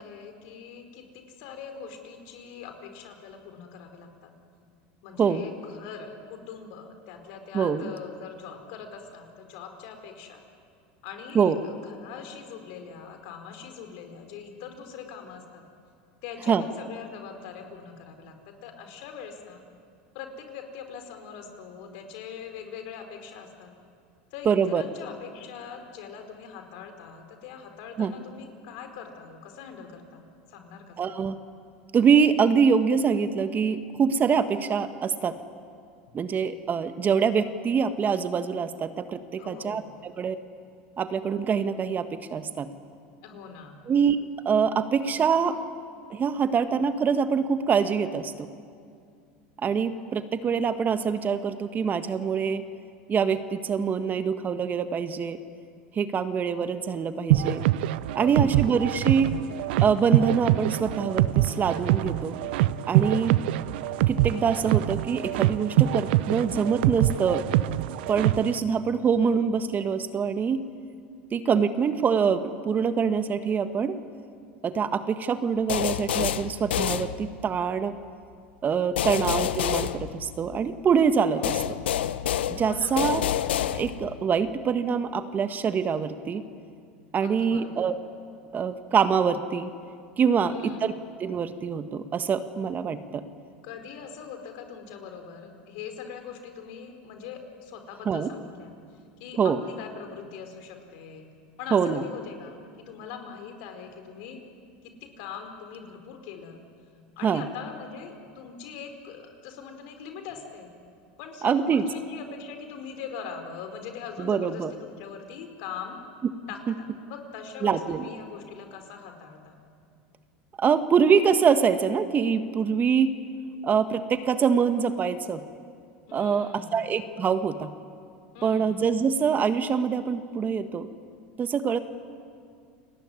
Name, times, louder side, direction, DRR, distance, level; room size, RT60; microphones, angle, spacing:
voice 1, 0.0-4.3 5.0-10.4 11.0-15.6 16.2-18.3 18.6-19.6 20.1-23.7 24.3-31.2 39.4-40.0 43.2-43.8 58.1-58.7 63.1-63.6 79.0-79.3 81.3-81.6 82.6-83.0 87.2-87.9 90.5-91.0 93.6-98.7 99.2-101.3 101.6-104.4 105.0-106.6 107.2-110.7 111.2-116.0 116.5-119.6 126.1-126.8 128.3-128.7, left 6 dB, 65° left, 6 dB, 4.6 m, -42 dB
voice 2, 7.5-7.9 11.3-11.6 16.5-16.6 24.4-24.8 28.0-28.1 31.0-31.4 31.9-35.3 36.1-39.8 40.2-40.3 41.0-42.7 43.9-44.2 44.4-45.6 46.1-48.5 49.6-52.6 53.1-55.4 55.9-57.6 58.1-59.3 59.8-62.3 62.9-63.4 64.1-67.4 68.1-70.6 71.3-74.0 74.6-77.9 78.6-81.6 82.5-83.2 83.7-86.4 87.1-87.9 88.5-89.7 90.2-90.9 91.2-93.2 98.0-98.3 99.4-99.6 101.7-102.0 107.2-107.4 111.4-111.8 114.2-114.7 116.7-116.8 117.6-118.1 120.6-123.1 123.6-125.4 126.1-127.7 128.4-130.9 131.4-131.8, right 6 dB, 30° right, 10 dB, 1.6 m, -24 dB
sound 1, 57.3-68.6, right 14 dB, 75° right, 0.7 m, -24 dB
sound 2, 75.7-77.6 79.0-80.7 81.4-84.2, left 11 dB, 85° left, 0.9 m, -28 dB
29.5 x 19.5 x 9.8 m, 2.3 s
hypercardioid pair, 100°, 6 cm